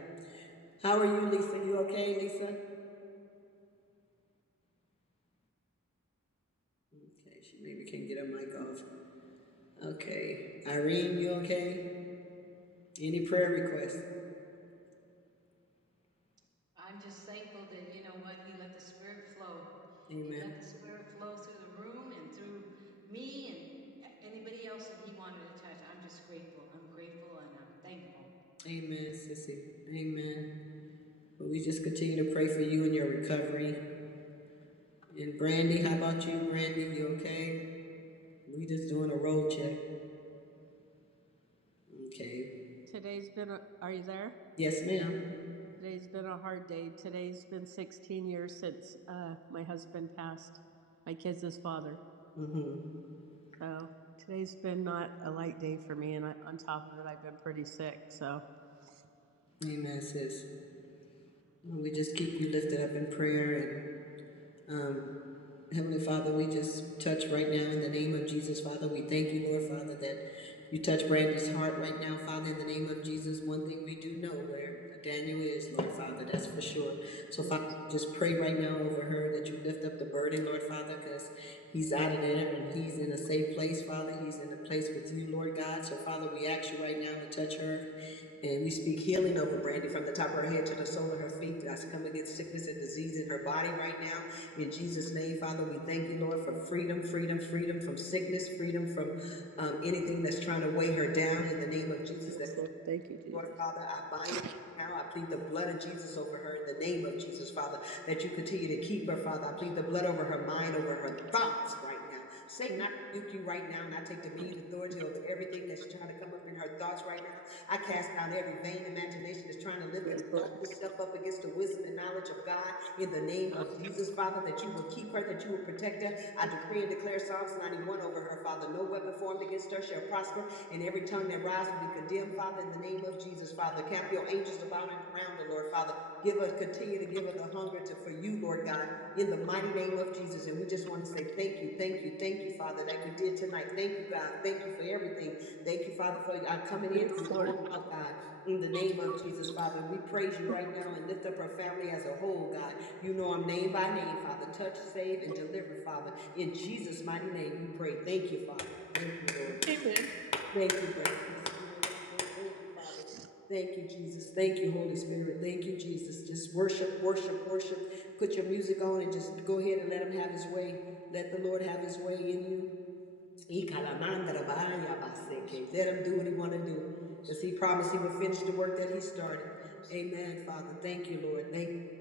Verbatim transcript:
How are you, Lisa? You okay, Lisa? Okay, she maybe can get her mic off. Okay. Irene, you okay? Any prayer requests? I'm just thankful that, you know what, he let the Spirit flow. Amen. He let the Spirit flow through the room and through me and anybody else that he wanted to touch. I'm just grateful. I'm grateful and I'm thankful. Amen, Sissy. Amen. But we just continue to pray for you and your recovery. And Brandy, how about you, Brandy? You okay? We just doing a roll check. Okay. Today's been a, are you there? Yes, ma'am. Today's been a hard day. Today's been sixteen years since uh, my husband passed, my kids' father. Mm-hmm. So today's been not a light day for me, and I, on top of it, I've been pretty sick, so. Amen, sis. We just keep you lifted up in prayer, and um, Heavenly Father, we just touch right now in the name of Jesus, Father. We thank you, Lord, Father, that you touch Brandy's heart right now, Father, in the name of Jesus. One thing we do know where Daniel is, Lord, Father, that's for sure. So, Father, just pray right now over her that you lift up the burden, Lord, Father, because he's out of there and he's in a safe place, Father. He's in a place with you, Lord God. So, Father, we ask you right now to touch her. And we speak healing over Brandy from the top of her head to the sole of her feet. God's come against sickness and disease in her body right now. In Jesus' name, Father, we thank you, Lord, for freedom, freedom, freedom from sickness, freedom from um, anything that's trying to weigh her down. In the name of Jesus, that thank you, Jesus. Lord, Father, I bind you now. I plead the blood of Jesus over her in the name of Jesus, Father, that you continue to keep her, Father. I plead the blood over her mind, over her thoughts right now. Satan, I rebuke you right now, and I take dominion authority over everything that's trying to come up in her thoughts right now. I cast down every vain imagination that's trying to lift itself up against the wisdom and knowledge of God in the name of Jesus, Father, that you will keep her, that you will protect her. I decree and declare Psalms ninety-one over her, Father. No weapon formed against her shall prosper, and every tongue that rises will be condemned, Father, in the name of Jesus, Father. Camp your angels about and around her, Lord, Father. Give her, continue to give her the hunger to, for you, Lord God, in the mighty name of Jesus. And we just want to say thank you, thank you, thank you, Father, like you did tonight. Thank you, God. Thank you for everything. Thank you, Father, for uh, coming in and going out, God, in the name of Jesus, Father. We praise you right now and lift up her family as a whole, God. You know them name by name, Father. Touch, save, and deliver, Father. In Jesus' mighty name we pray. Thank you, Father. Thank you, Lord. Amen. Thank you, Lord. Thank you, Jesus. Thank you, Holy Spirit. Thank you, Jesus. Just worship, worship, worship. Put your music on and just go ahead and let him have his way. Let the Lord have his way in you. Let him do what he want to do. Because he promised he would finish the work that he started. Amen, Father. Thank you, Lord. Thank you.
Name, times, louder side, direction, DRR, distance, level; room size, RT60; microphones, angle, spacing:
voice 1, 0.8-2.6 6.9-8.8 9.8-11.9 12.9-13.9 20.1-20.4 28.6-29.6 29.9-30.5 31.4-33.8 35.1-37.6 38.5-39.8 41.9-42.5 44.6-45.2 52.4-52.8 59.6-60.4 61.6-63.8 64.7-65.1 65.7-77.6 77.9-102.5 103.3-104.4 104.8-120.5 120.8-135.9 136.2-138.9 139.1-148.1 148.4-159.6 160.5-163.1 163.5-170.8 171.1-172.7 173.5-181.7, left 1 dB, 25° left, 4 dB, 0.7 m, -35 dB
voice 2, 16.7-23.7 24.0-28.3, right 1 dB, 20° right, -2 dB, 1.4 m, -49 dB
voice 3, 42.9-44.3 45.8-50.5 51.1-52.0 53.6-53.9 54.3-58.4 58.8-59.0 77.4-77.6 102.3-103.5 104.2-104.6 112.7-112.9 114.4-114.5 117.9-118.0 120.0-120.5 123.5-123.6 146.9-147.5 148.7-149.5 150.5-150.6 153.0-153.1 159.7-160.1 162.8-163.3, right 7 dB, 70° right, 12 dB, 0.3 m, -39 dB
14.5 x 11.5 x 3.7 m, 2.8 s
head